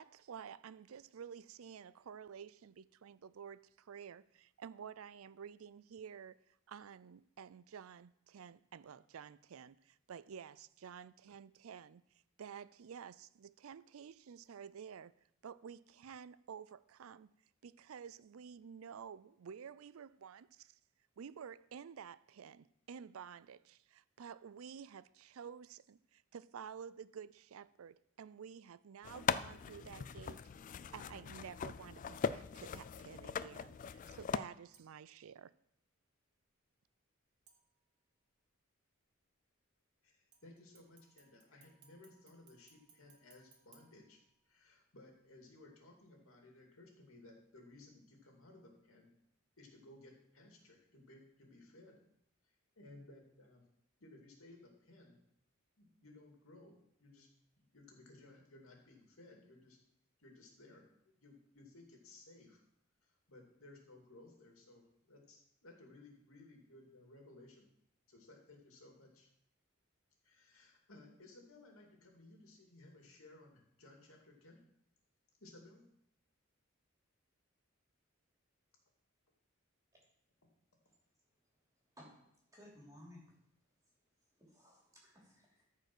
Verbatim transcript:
That's why I'm just really seeing a correlation between the Lord's Prayer and what I am reading here on and John ten, and well, John ten, but yes, John ten ten, that yes, the temptations are there, but we can overcome because we know where we were once. We were in that pen, in bondage, but we have chosen to follow the Good Shepherd, and we have now gone through that gate, and I never want to come back to that pen again. So that is my share. Thank you so much, Kenda. I had never thought of the sheep pen as bondage, but as you were talking about it, it occurs to me that the reason you come out of the pen is to go get pasture, to be to be fed, and that uh, you know if you stay in the pen, you don't grow. You just you because you're not you're not being fed. You're just you're just there. You you think it's safe, but there's no growth there. So that's that's a really really good uh, revelation. So thank you so much, uh, Isabel. I'd like to come to you to see if you have a share on John chapter ten. Isabel. Good morning.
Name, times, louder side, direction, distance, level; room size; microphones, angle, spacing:
voice 1, 0.0-6.4 6.7-12.0 12.4-15.1 15.4-17.3 17.6-20.8 21.2-30.4 30.7-35.5, right 7 dB, 80° right, 0.4 m, -51 dB
sound 1, 29.0-34.4, left 7 dB, 40° left, 0.3 m, -40 dB
sound 2, 34.7-35.2 37.5-38.2 40.3-44.7 45.1-45.2, right 6 dB, 55° right, 1.7 m, -69 dB
voice 2, 40.0-44.2 44.5-49.1 49.6-52.0 52.4-53.6 54.0-55.2 55.8-56.7 57.0-57.3 57.6-59.8 60.2-62.6 63.0-67.7 68.1-69.3 70.2-74.6 75.4-75.9 80.4-80.5, left 2 dB, 80° left, 2.4 m, -59 dB
voice 3, 82.5-83.3 84.4-85.7, left 1 dB, 15° right, 2.9 m, -58 dB
13.5 x 4.7 x 6.1 m
head